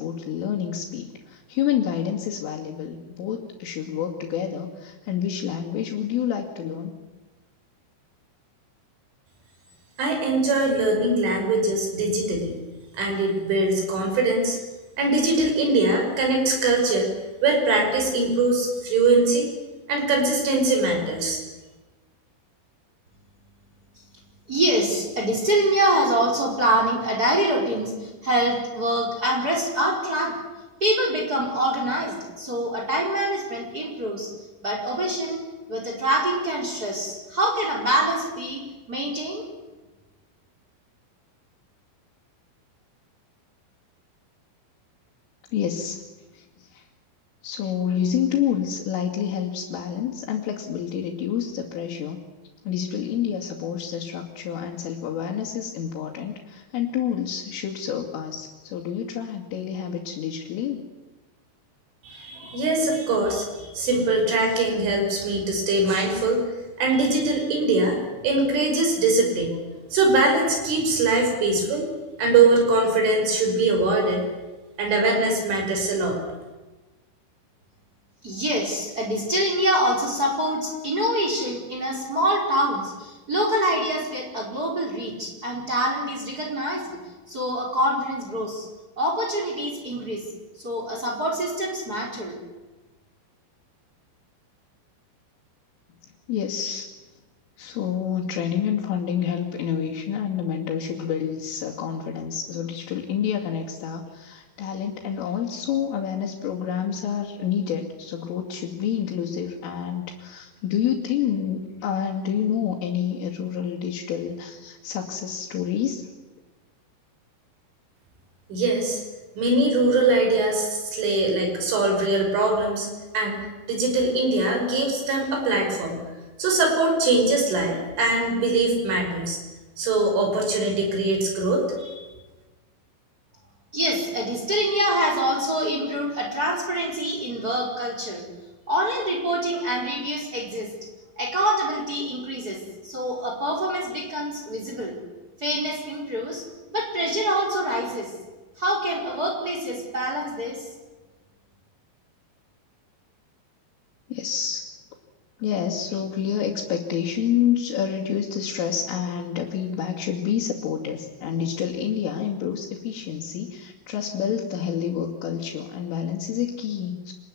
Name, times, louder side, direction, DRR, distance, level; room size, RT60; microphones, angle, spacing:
voice 1, 0.0-6.9 45.5-46.0 46.3-46.8 47.4-52.2 52.6-60.8 62.4-62.6 96.3-96.9 97.6-116.0 154.1-154.6 155.4-167.1, left 9 dB, 90° left, -5 dB, 5.1 m, -28 dB
voice 2, 10.0-12.5 13.0-14.6 15.0-17.1 17.4-19.5 19.9-21.4 62.0-66.5 66.8-69.6 69.9-71.9 72.2-74.3 74.8-76.2 118.5-119.0 119.4-122.9 123.1-123.4 123.7-126.0 126.4-129.4 129.8-132.0, right 2 dB, 75° right, 3 dB, 8.0 m, -22 dB
voice 3, 24.5-30.4 30.8-34.3 34.6-35.4 35.7-38.6 38.9-39.4 78.2-87.0 87.3-88.7 89.0-90.2 90.6-92.4 133.7-138.2 138.7-140.7 141.2-144.9 145.4-146.4 146.7-148.1 148.6-150.6, right 1 dB, 20° right, 1 dB, 4.8 m, -25 dB
27.5 x 20.5 x 9.8 m, 1.2 s
omnidirectional pair, 5.6 m